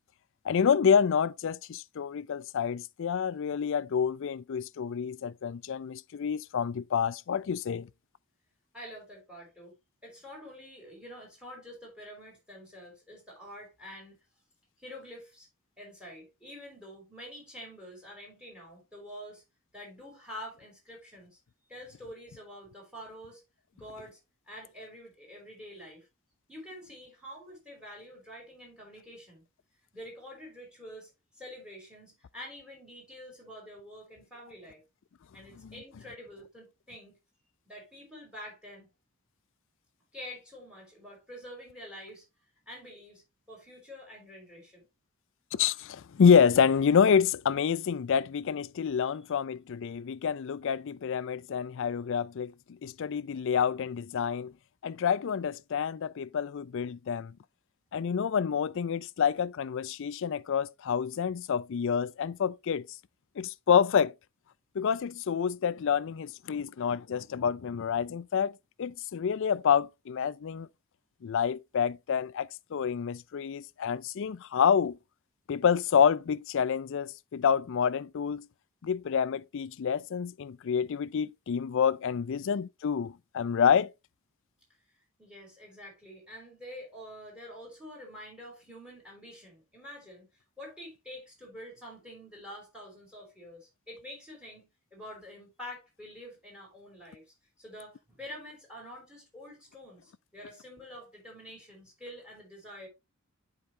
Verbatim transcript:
And you know, they are not just historical sites, they are really a doorway into stories, adventure, and mysteries from the past. What you say? I love that part too. It's not only, you know, it's not just the pyramids themselves, it's the art and hieroglyphs inside. Even though many chambers are empty now, the walls that do have inscriptions tell stories about the pharaohs, gods, and every, everyday life. You can see how much they valued writing and communication. They recorded rituals, celebrations, and even details about their work and family life. And it's incredible to think that people back then cared so much about preserving their lives and beliefs for future and generation. Yes, and you know, it's amazing that we can still learn from it today. We can look at the pyramids and hieroglyphs, study the layout and design, and try to understand the people who built them. And you know, one more thing, it's like a conversation across thousands of years, and for kids, it's perfect because it shows that learning history is not just about memorizing facts, it's really about imagining life back then, exploring mysteries, and seeing how people solve big challenges without modern tools. The pyramid teach lessons in creativity, teamwork, and vision too. I'm right. Yes, exactly. And they uh, they're also a reminder of human ambition. Imagine what it takes to build something the last thousands of years. It makes you think about the impact we live in our own lives. So the pyramids are not just old stones. They are a symbol of determination, skill, and the desire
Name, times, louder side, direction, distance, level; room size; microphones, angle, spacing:
voice 1, 0.4-7.9 35.6-35.7 45.5-54.5 54.8-57.3 57.9-62.9 63.4-64.1 64.8-70.7 71.2-75.0 75.5-78.5 78.8-83.9, left 7 dB, 60° left, 0.4 m, -28 dB
voice 2, 8.7-9.7 10.0-14.2 14.8-15.5 15.8-19.4 19.7-21.4 21.7-23.4 23.7-24.2 24.5-26.1 26.5-29.4 29.9-34.8 35.3-37.2 37.7-38.9 40.1-42.2 42.7-43.2 43.5-44.9 49.0-49.1 82.4-82.5 85.2-102.9, equal, 5° right, 5.3 m, -47 dB
10.5 x 4.9 x 3.1 m
head